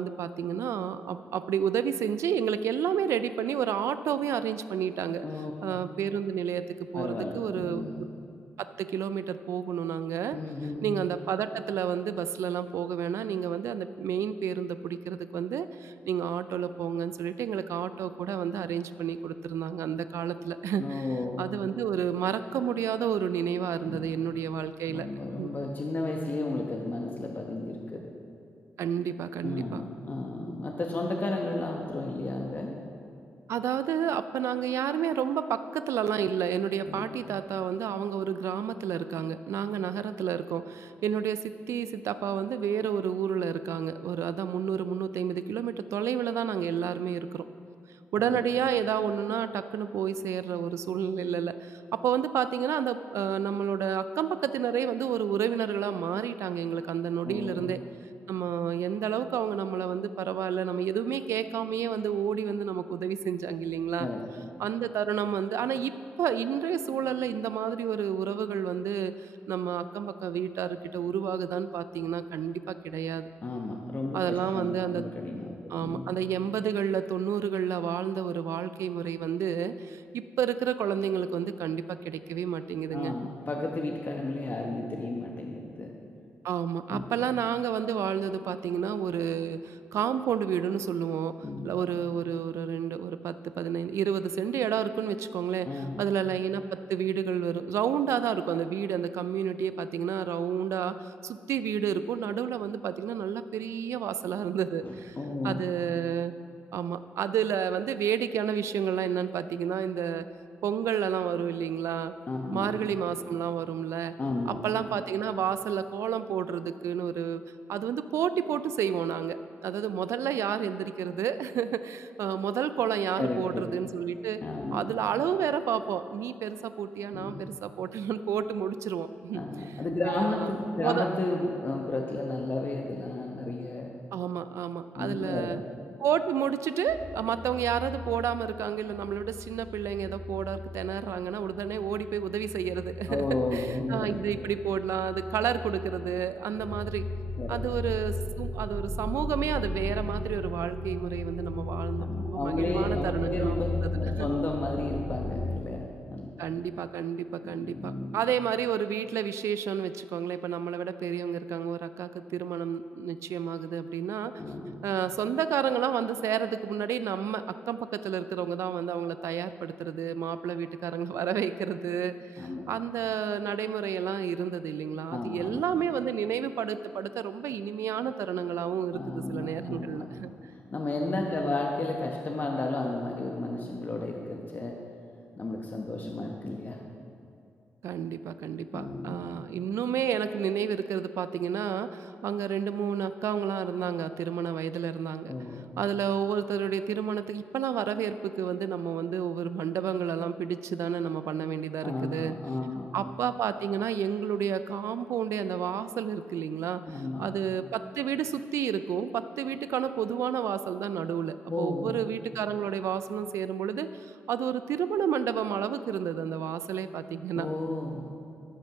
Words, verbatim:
வந்து பார்த்தீங்கன்னா, அப் அப்படி உதவி செஞ்சு எங்களுக்கு எல்லாமே ரெடி பண்ணி ஒரு ஆட்டோவே அரேஞ்ச் பண்ணிட்டாங்க. அ ஓ! பேருந்து நிலையத்துக்கு போறதுக்கு பரவால்ல. ஒரு ம். பத்து கிலோமீட்டர் போகணும் நாங்க. நீங்க ம்ஹ்ஹ்ம். அந்த பதட்டத்தில வந்து பஸ்லலாம் போக வேணாம். நீங்க வந்து அந்த மெயின் பேருந்த பிடிக்கிறதுக்கு வந்து நீங்க ஆட்டோல போங்கன்னு சொல்லிட்டு எங்களுக்கு ஆட்டோ கூட வந்து அரேஞ்ச் பண்ணி குடுத்துருந்தாங்க அந்த காலத்தில. அது ஓ! வந்து ஒரு மறக்க முடியாத ஒரு நினைவா இருந்தது என்னுடைய வாழ்க்கையில. ரொம்ப ரொம்ப சின்ன வயசுலயே உங்களுக்கு அது மனசுல பதிஞ்சிருக்கு அது. கண்டிப்பா, ஆ, கண்டிப்பா. ஆ. மத்த சொந்தக்காரங்கள்லாம் அப்புறம் இல்லையா அங்க? அதாவது அப்ப நாங்க யாருமே ரொம்ப பக்கத்துலலாம் இல்ல. என்னுடைய பாட்டி, தாத்தா வந்து அவங்க ஒரு கிராமத்துல இருக்காங்க. நாங்க நகரத்துல இருக்கோம். என்னுடைய சித்தி, சித்தப்பா வந்து வேற ஒரு ஊர்ல இருக்காங்க. ஒரு அதான் முந்நூறு, முந்நூத்தி ஐம்பது கிலோமீட்டர் தொலைவுல தான் நாங்க எல்லாருமே இருக்கிறோம். உடனடியா ஏதா ஒண்ணுன்னா டக்குன்னு போய் சேர்ற ஒரு சூழ்நிலைல. அப்ப வந்து பார்த்தீங்கன்னா, அந்த அ நம்மளோட அக்கம் பக்கத்தினரே வந்து ஒரு உறவினர்களா மாறிட்டாங்க எங்களுக்கு அந்த ஓ! நொடியிலிருந்தே. நம்ம எந்த அளவுக்கு அவங்க நம்மள வந்து பரவால்ல, நம்ம எதுவுமே கேட்காமயே வந்து ஓடி வந்து நமக்கு உதவி செஞ்சாங்க இல்லைங்களா? கரெக்ட். அந்த தருணம் வந்து ஆனா இப்ப இன்றைய சூழல்ல இந்த மாதிரி ஒரு உறவுகள் வந்து நம்ம அக்கம் பக்கம் வீட்டார்கிட்ட உருவாகுதான்னு பார்த்தீங்கன்னா, கண்டிப்பா கிடையாது. ஆமா. ரொம்ப அதெல்லாம் கஷ்டம். வந்து அந்த ரொம்ப கடினம் அது. ஆமா. ம். அந்த எண்பதுகள்ல தொண்ணூறுகள்ல வாழ்ந்த ஒரு வாழ்க்கை முறை வந்து, இப்ப இருக்கிற குழந்தைங்களுக்கு வந்து கண்டிப்பா கிடைக்கவே மாட்டேங்குதுங்க. ஆமா. பக்கத்து வீட்டுக்காரங்களே யாருன்னு தெரிய மாட்டேங்குது. ஆமா. ம். அப்பல்லாம் நாங்க வந்து வாழ்ந்தது பார்த்தீங்கன்னா, ஒரு காம்பவுண்ட் வீடுன்னு சொல்லுவோம். ல ம். ஒரு ஒரு ஒரு ரெண்டு ஒரு பத்து, பதினைந்து, இருபது சென்ட் இடம் இருக்குன்னு வச்சுக்கோங்களேன். ஆ. அதுல லைனா பத்து வீடுகள் வரும். ரவுண்டா தான் இருக்கும் அந்த வீடு. அந்த கம்யூனிட்டியே பார்த்தீங்கன்னா, ரவுண்டா சுத்தி வீடு இருக்கும். நடுவுல வந்து பார்த்தீங்கன்னா, நல்லா பெரிய வாசலா இருந்தது. ஓ! அது ஆமா. அதுல வந்து வேடிக்கையான விஷயங்கள்லாம் என்னன்னு பார்த்தீங்கன்னா, இந்த பொங்கல்லலாம் வரும் இல்லைங்களா? ஆமா. மார்கழி மாசம்லாம் வரும்ல. ஆமா. அப்பல்லாம் பார்த்தீங்கன்னா, வாசல்ல கோலம் போடுறதுக்குன்னு ஒரு அது வந்து போட்டி போட்டு செய்வோம் நாங்க. அதாவது முதல்ல யார் எந்திரிக்கிறது? அ முதல் கோலம் யார் கரெக்ட்டு. போடுறதுன்னு சொல்லிட்டு, ஆமா. அதுல அளவு வேற பார்ப்போம். நீ பெருசா போட்டியா? நான் பெருசா போட்டேனான்னு போட்டு முடிச்சுருவோம். ஆ. அது இந்த கிராமத்து மொத கிராமத்து அ புறத்துல நல்லாவே இதெல்லாம் நெறைய ஆமா, ஆமா. அதுல ரொம்ப போட்டு முடிச்சுட்டு, அ மத்தவங்க யாராவது போடாம இருக்காங்க, இல்ல நம்மள விட சின்ன பிள்ளைங்க ஏதோ போடறக்கு திணறாங்கன்னா, உடனே ஓடி போய் உதவி செய்யறது. ஓ! ரொம்ப ஆ இது இப்படி போடலாம், அது கலர் குடுக்குறது, அந்த மாதிரி. அது கரெக்ட். ஒரு சு அது ஒரு சமூகமே அது வேற மாதிரி ஒரு வாழ்க்கை முறை வந்து நம்ம வாழ்ந்தோம். ஆமா. ரொம்ப அவங்களே மகிழ்வான அவங்களே ரொம்ப தருணங்களாவும் இருந்தது. சொந்தம் மாதிரி இருப்பாங்க இல்ல? கண்டிப்பா, கண்டிப்பா, கண்டிப்பா. அதே மாரி ஒரு வீட்ல விசேஷம்னு வச்சுக்கோங்களேன். இப்ப நம்மள விட பெரியவங்க இருக்காங்க. ஒரு அக்காக்கு திருமணம் நிச்சயமாகுது அப்டின்னா, அ சொந்தக்காரங்கலாம் வந்து சேர்றதுக்கு முன்னாடி நம்ம அக்கம் பக்கத்துல இருக்கிறவங்க தான் வந்து அவங்கள தயார்படுத்துறது, மாப்பிள்ளை வீட்டுக்காரங்கள வர வைக்கிறது, ஆமா. அந்த நடைமுறையெல்லாம் இருந்தது இல்லைங்களா? அது ஆமா, ஆமா. எல்லாமே வந்து நினைவுபடுத்த படுத்த ரொம்ப இனிமையான தருணங்களாவும் இருக்குது சில ஆமா, நேரங்கள்ல. ஆமா. நம்ம என்ன க வாழ்க்கையில கஷ்டமா இருந்தாலும், அந்த மாரி ஒரு மனுஷங்களோட இருக்கிறச்ச, நம்மளுக்கு சந்தோஷமா இருக்கு இல்லையா? கண்டிப்பா, கண்டிப்பா. ஆ ம். இன்னுமே எனக்கு நினைவு இருக்கிறது பார்த்தீங்கன்னா, அங்க ரெண்டு, மூணு அக்காவங்கலாம் இருந்தாங்க. திருமண வயதில இருந்தாங்க. ஓ! அதுல ஒவ்வொருத்தருடைய திருமணத்துக்கு இப்பலாம் வரவேற்புக்கு வந்து நம்ம வந்து ஒவ்வொரு மண்டபங்களெல்லாம் பிடிச்சு தானே நம்ம பண்ண வேண்டியதா இருக்குது. ஆமா, ஆமா, அப்ப பார்த்தீங்கன்னா, எங்களுடைய காம்பவுண்டே அந்த வாசல் இருக்கு இல்லைங்களா? ஆமா. அது பத்து வீடு சுத்தி இருக்கும். பத்து வீட்டுக்கான பொதுவான வாசல் தான் நடுவுல. அப்போ ஓ! ஒவ்வொரு வீட்டுக்காரங்களுடைய வாசலும் சேரும்பொழுது, அது ஒரு திருமண மண்டபம் அளவுக்கு இருந்தது அந்த வாசலே ஓ! பார்த்தீங்கன்னா.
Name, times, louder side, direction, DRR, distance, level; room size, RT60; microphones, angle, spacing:
voice 1, 0.0-5.2 5.6-8.1 8.6-10.4 10.8-21.1 21.4-25.1 25.4-25.5 28.8-29.8 33.5-47.5 48.1-57.8 58.3-64.1 64.6-73.3 74.1-75.0 75.7-83.1 86.4-105.2 105.4-106.3 106.7-110.3 110.6-112.1 112.5-114.2 114.5-117.4 117.7-124.4 124.7-129.4 130.0-130.5 130.8-131.1 134.1-135.6 136.0-147.1 147.5-153.5 153.8-153.9 154.2-154.3 156.4-164.3 164.8-180.3 181.4-181.5 187.8-195.3 195.8-202.3 202.9-217.5, right 8 dB, 80° right, 13 dB, 0.4 m, -30 dB
voice 2, 5.2-5.8 6.9-8.0 10.3-10.9 20.8-21.5 23.9-24.1 24.9-28.1 29.4-32.8 36.9-37.2 48.2-48.4 57.2-57.7 64.0-64.2 73.4-76.1 82.9-85.9 86.9-87.1 91.4-91.7 95.6-96.0 104.8-105.6 112.3-112.7 114.2-114.7 123.2-123.6 124.4-124.9 127.1-127.5 129.3-133.9 135.0-135.5 143.1-144.2 147.4-147.6 152.0-153.7 153.9-156.2 157.4-158.1 164.4-164.7 172.4-172.6 175.1-175.6 178.9-180.1 180.5-184.7 185.4-186.8 188.7-189.2 195.3-195.6 201.8-202.9 206.9-207.3 211.5-212.0 217.4-218.2, left 2 dB, 40° left, 0 dB, 1.1 m, -33 dB
sound 1, 136.9-155.5, left 1 dB, 25° right, 2.8 m, -36 dB
14.0 x 5.3 x 6.3 m, 2.4 s
cardioid pair, 65°, 5 cm